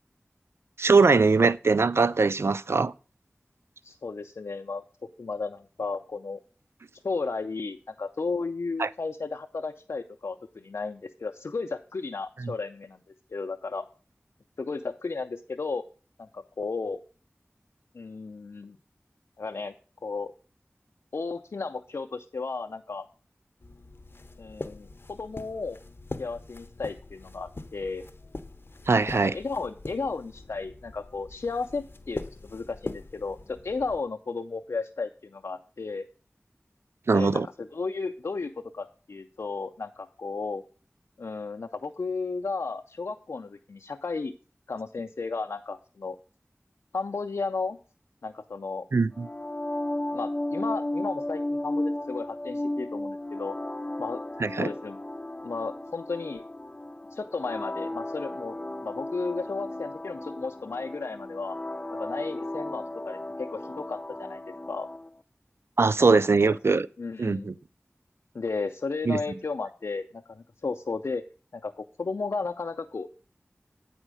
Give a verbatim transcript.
将来の夢って何かあったりしますか？そうですね。まあ、僕まだなんか、この、将来、なんかどういうはい。会社で働きたいとかは特にないんですけど、すごいざっくりなうん。将来の夢なんですけど、だから、すごいざっくりなんですけど、なんかこう、うーん、なんかね、こう、大きな目標としては、なんか、うーん、子供を幸せにしたいっていうのがあって、はいはい。笑顔に、笑顔にしたい。なんかこう、幸せっていうとちょっと難しいんですけど、ちょっと笑顔の子供を増やしたいっていうのがあって、で、なんかなるほど。それどういう、どういうことかっていうと、なんかこう、うん、なんか僕が小学校の時に社会科の先生が、なんかその、カンボジアの、なんかその、うん。まあ、今、今も最近カンボジアってすごい発展してきてると思うんですけど、まあ、はいはい。そうですね。まあ、本当に、ちょっと前まで、まあ、それも、まあ、僕が小学生の時よりもちょっともうちょっと前ぐらいまでは、やっぱ内戦の人とかで結構ひどかったじゃないですか。あ、そうですね。よく。うんうん。うんで、それのニュース。影響もあって、なんか、なんかそうそうで、なんかこう、子供がなかなかこ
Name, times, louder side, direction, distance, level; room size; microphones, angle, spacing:
voice 1, 0.8-2.9 8.8-8.9 28.9-29.3 37.1-37.5 48.9-49.3 54.4-54.7 65.8-66.9 67.2-67.5 69.1-69.2, right 4 dB, 70° right, 0.4 m, -21 dB
voice 2, 3.8-4.8 5.2-6.4 7.0-13.0 13.3-13.8 14.6-15.8 16.2-17.0 17.9-18.8 19.4-19.7 20.0-20.3 21.1-23.1 24.4-25.8 26.2-28.0 29.1-32.2 32.5-36.1 37.1-40.6 41.2-44.3 44.7-46.2 46.9-47.8 48.2-48.8 50.1-53.6 54.0-54.2 54.6-55.0 55.4-56.4 57.1-61.6 62.0-64.9 66.1-66.5 67.0-67.5 68.3-71.2 71.5-73.1, left 4 dB, 85° left, 0.5 m, -34 dB
sound 1, 23.6-34.0, left 2 dB, 55° left, 0.7 m, -42 dB
sound 2, 49.2-65.1, left 1 dB, 30° left, 0.4 m, -34 dB
8.9 x 4.3 x 6.1 m
wide cardioid pair, 40°, 4 cm